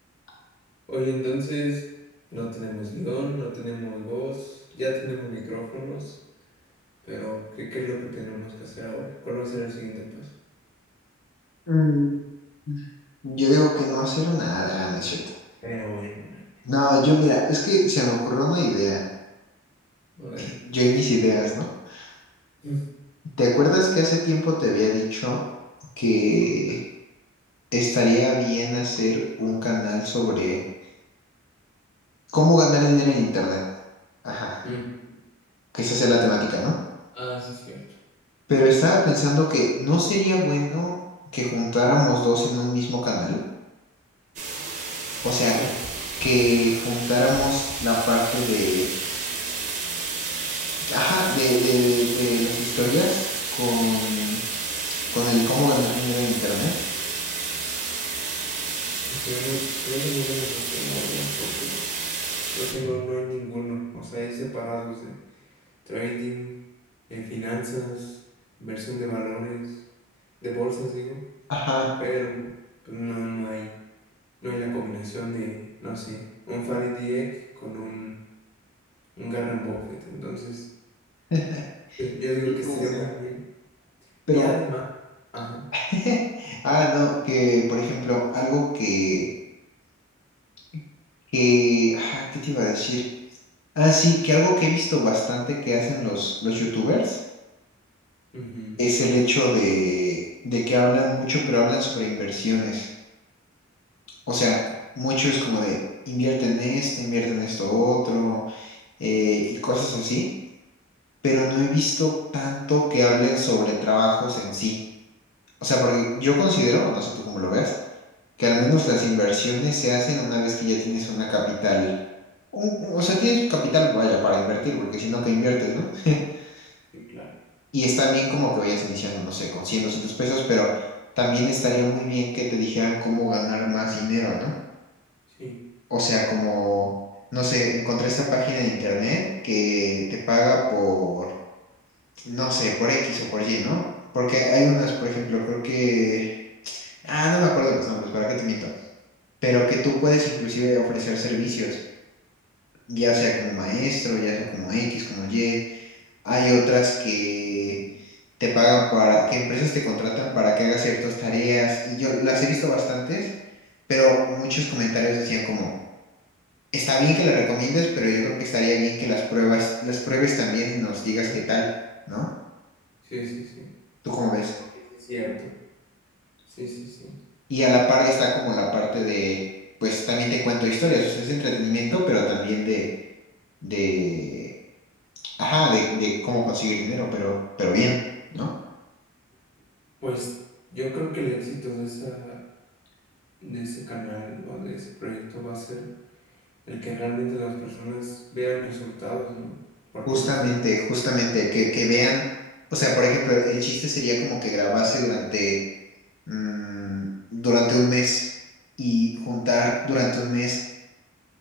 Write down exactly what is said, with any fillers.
Oye, entonces no tenemos guión, no tenemos voz, ya tenemos micrófonos, pero ¿qué, qué es lo que tenemos que hacer ahora? ¿Cuál va a ser el siguiente paso? Mm, yo digo que no hacer nada, ¿no es cierto? Pero bueno, No, yo mira, es que se me ocurrió una idea. a ver. Yo y mis ideas, ¿no? ¿Te acuerdas que hace tiempo te había dicho que estaría bien hacer un canal sobre cómo ganar dinero en internet? Ajá, Mm. que esa sea la temática, ¿no? Ah, sí, es cierto. Pero estaba pensando que no sería bueno que juntáramos dos en un mismo canal. O sea, que juntáramos la parte de, ajá, de, de, de las historias con, con el cómo ganar dinero en internet. Yo no, yo no me lo porque creo que no, no hay ninguno. O sea, hay separados de trading, en finanzas, inversión de valores, de bolsas, digo. Ajá. Pero pues, no, no hay, no hay la combinación de, no sé, un Farid Dieck con un, un Warren Buffett. Entonces, yo digo que sería muy bien. Pero, y además, ajá. ah, no, que por ejemplo, algo que, que, ah, ¿qué te iba a decir? Ah, sí, que algo que he visto bastante que hacen los, los youtubers uh-huh. es el hecho de, de que hablan mucho, pero hablan sobre inversiones. O sea, mucho es como de invierte en esto, invierte en esto otro, eh, y cosas así. Pero no he visto tanto que hablen sobre trabajos en sí. O sea, porque yo considero, no sé tú cómo lo veas, que al menos las inversiones se hacen una vez que ya tienes una capital. Un, o sea, tienes capital, vaya, para invertir, porque si no, que inviertes, ¿no? Sí, claro. Y está bien como que vayas iniciando, no sé, con cien, doscientos pesos, pero también estaría muy bien que te dijeran cómo ganar más dinero, ¿no? Sí. O sea, como, no sé, encontré esta página de internet que te paga por, no sé, por X o por Y, ¿no? Porque hay unas, por ejemplo, creo que, ah, no me acuerdo de los nombres, para qué te miento, pero que tú puedes inclusive ofrecer servicios, ya sea como maestro, ya sea como X, como Y. Hay otras que te pagan para, que empresas te contratan para que hagas ciertas tareas, y yo las he visto bastantes, pero muchos comentarios decían como, está bien que las recomiendes, pero yo creo que estaría bien que las pruebas, las pruebes también y nos digas qué tal, ¿no? Sí, sí, sí. ¿Tú cómo ves? Es cierto. Sí, sí, sí. Y a la par está como la parte de, pues también te cuento historias, o sea, es entretenimiento, pero también de, de, ajá, de, de cómo conseguir dinero, pero, pero bien, ¿no? Pues yo creo que el éxito de, esa, de ese canal o de ese proyecto va a ser el que realmente las personas vean resultados, ¿no? Porque justamente, justamente, que, que vean, o sea, por ejemplo, el chiste sería como que grabase durante, mmm, durante un mes y juntar durante un mes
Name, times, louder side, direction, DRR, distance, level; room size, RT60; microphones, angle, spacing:
voice 1, 0.9-1.8 2.3-6.1 7.0-10.3 15.6-16.4 20.2-20.6 22.6-22.8 34.6-35.2 37.1-37.8 45.6-45.7 59.1-61.8 62.5-65.2 65.9-66.6 67.1-68.2 68.6-69.8 70.4-71.2 72.0-72.5 72.8-73.7 74.4-78.2 79.2-80.6 82.0-83.4 84.3-84.8 85.3-85.6 98.3-98.8 104.4-104.6 125.5-125.8 126.9-127.3 135.4-135.6 171.2-171.6 173.1-173.7 174.9-175.5 176.6-177.2 190.0-190.3 190.7-192.4 193.4-195.9 196.7-199.6 199.9-200.5, right 1 dB, 30° left, -7 dB, 1.2 m, -31 dB
voice 2, 11.7-12.2 12.7-12.9 13.2-15.2 16.7-19.1 20.4-22.1 23.4-25.5 26.0-26.8 27.7-30.6 32.3-33.6 34.2-34.6 35.7-36.8 38.5-41.0 41.3-43.4 45.2-45.6 46.2-48.9 50.9-54.4 55.1-56.9 71.5-72.0 81.3-81.6 81.9-82.0 82.5-83.1 84.3-84.5 85.7-89.3 91.3-93.0 93.8-97.2 98.8-102.9 104.3-104.6 105.0-110.3 111.2-114.8 115.6-117.7 118.4-122.0 122.5-126.7 127.7-130.8 131.2-134.5 135.9-137.0 137.3-141.3 142.2-143.9 144.1-146.4 146.6-148.7 149.4-151.8 152.9-155.9 156.2-158.1 158.4-163.4 163.9-165.8 166.7-171.7 172.1-172.3 174.0-174.5 177.5-179.5 179.8-182.9 183.6-184.5 185.4-188.0 188.3-188.5 200.1-202.3 202.7-205.7 206.3-208.3 208.8-210.6, left 1 dB, 80° left, -2 dB, 0.6 m, -22 dB
sound 1, 44.4-62.7, right 4 dB, 40° right, 0.4 m, -30 dB
5.3 x 2.3 x 2.2 m, 1.0 s
head